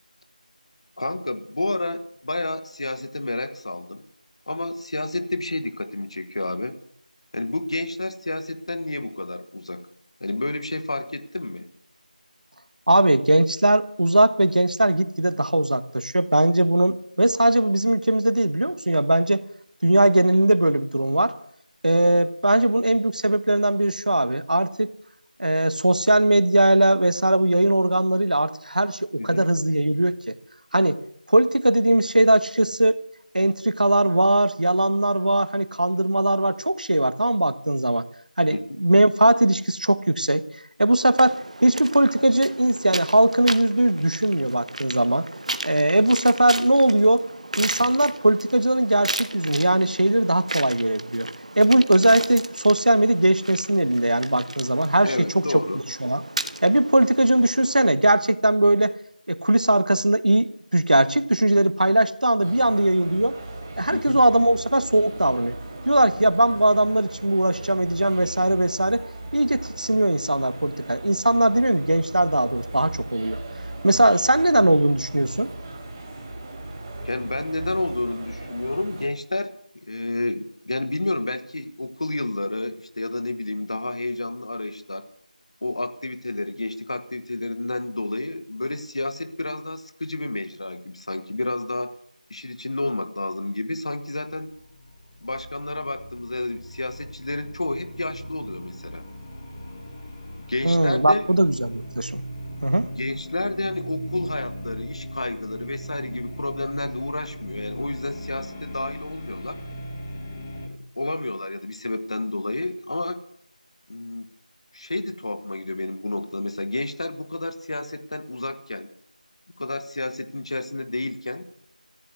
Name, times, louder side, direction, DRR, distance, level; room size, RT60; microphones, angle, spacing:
voice 1, 1.0-4.0 4.5-6.8 7.3-9.8 10.2-11.7 29.2-29.4 38.5-38.6 55.0-55.8 63.9-64.2 77.0-85.1 85.6-91.9 92.3-94.5 95.2-99.0 100.5-101.3 103.0-109.6 110.6-113.2 113.9-114.3 114.7-118.9 119.6-121.5, left 2 dB, 45° left, 10 dB, 1.4 m, -30 dB
voice 2, 12.9-19.4 19.8-21.3 21.8-24.9 25.4-30.4 30.7-31.0 31.3-33.0 33.3-38.0 38.4-40.4 40.8-45.3 45.6-47.2 47.6-51.3 51.6-55.4 56.0-56.2 56.6-58.9 59.3-63.4 63.8-65.5 65.8-69.0 69.3-73.4 73.8-75.5 100.6-102.2 102.6-102.9, right 1 dB, 70° right, 15 dB, 1.3 m, -20 dB
sound 1, 41.2-57.9, right 2 dB, 55° right, 1.3 m, -35 dB
sound 2, 62.4-79.1, right 2 dB, 15° right, 1.6 m, -37 dB
sound 3, 94.3-110.7, equal, 15° left, 1.4 m, -38 dB
14.5 x 10.0 x 9.2 m, 0.65 s
figure-of-eight pair, 170°, 5 cm